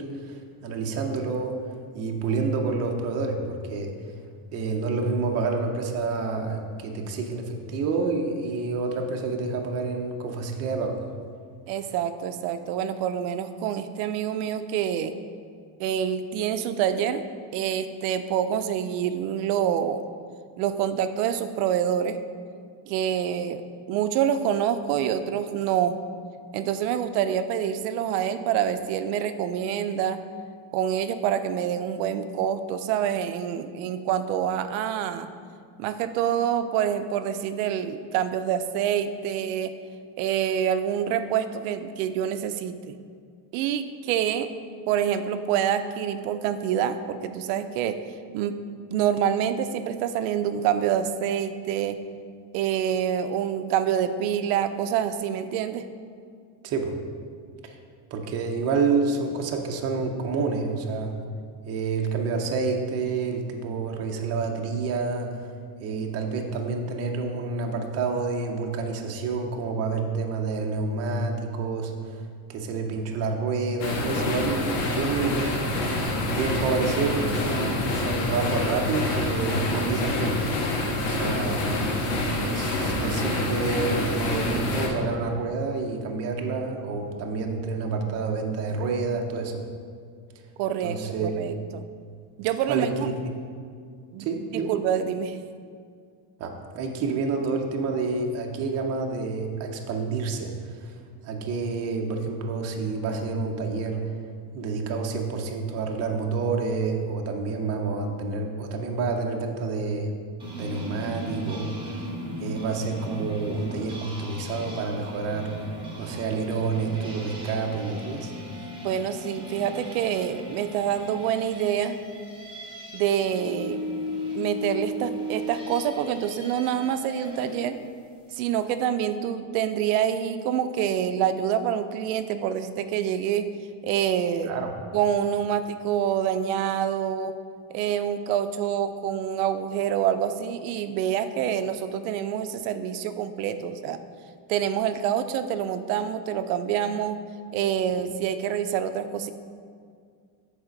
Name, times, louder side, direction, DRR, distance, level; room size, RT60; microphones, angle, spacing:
voice 1, 0.0-1.6 1.9-3.9 4.5-11.0 56.6-56.9 58.1-61.1 61.7-65.4 65.8-72.2 72.5-75.5 76.3-80.4 81.0-81.6 82.4-89.7 90.8-91.3 92.7-93.2 94.2-94.7 96.4-100.5 100.8-100.9 101.2-104.1 104.5-110.1 110.6-112.0 112.4-115.5 116.0-118.3 134.5-134.7, right 4 dB, 30° right, 2 dB, 0.5 m, -28 dB
voice 2, 11.7-15.1 15.8-17.2 17.5-20.0 20.6-22.2 22.9-23.6 23.9-26.0 26.5-30.2 30.7-35.3 35.8-39.7 40.2-42.9 43.5-44.5 44.9-48.0 48.3-48.6 48.9-52.0 52.5-55.9 90.6-91.8 92.4-93.1 94.1-94.3 94.5-95.4 118.8-122.0 122.9-123.8 124.3-127.8 128.4-133.5 133.8-134.5 134.9-137.3 137.7-144.0 144.5-147.2 147.5-149.3, right 9 dB, 80° right, 9 dB, 0.6 m, -26 dB
sound 1, 73.8-84.9, left 2 dB, 80° left, 1.3 m, -27 dB
sound 2, 110.4-127.6, equal, 10° right, 0.9 m, -36 dB
7.2 x 4.2 x 5.1 m, 2.1 s
cardioid pair, 165°, 50 cm